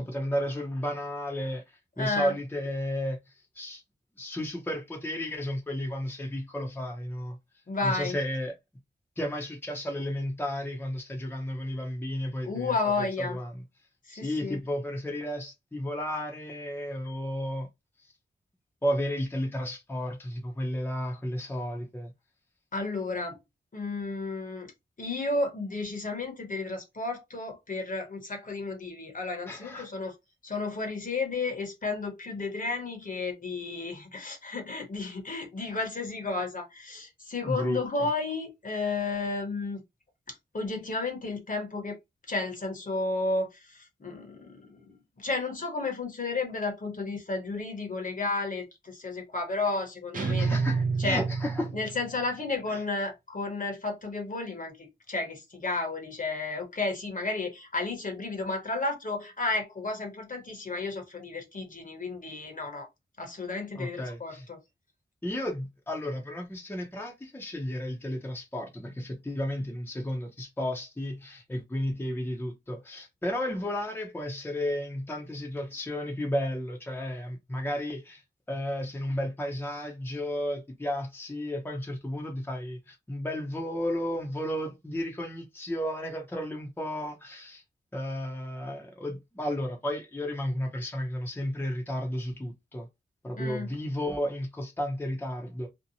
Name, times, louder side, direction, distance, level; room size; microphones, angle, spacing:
voice 1, 0.0-3.8 4.2-7.4 7.8-8.5 9.2-13.5 14.1-17.7 18.8-22.1 29.5-29.9 37.4-37.8 50.2-51.7 52.7-52.8 63.7-64.5 65.2-78.2 78.5-87.6 87.9-92.9 93.2-95.7, equal, 10° left, 0.6 m, -33 dB
voice 2, 2.0-2.3 7.7-8.2 12.4-13.4 14.1-14.6 22.7-23.4 23.7-24.7 25.0-30.1 30.4-39.8 40.5-42.0 42.3-50.6 51.0-51.2 51.7-62.9 63.2-64.6 93.4-93.7, left 3 dB, 45° left, 0.9 m, -32 dB
sound 1, 50.1-52.2, right 4 dB, 45° right, 0.4 m, -28 dB
2.7 x 2.1 x 2.7 m
wide cardioid pair, 100°, 19 cm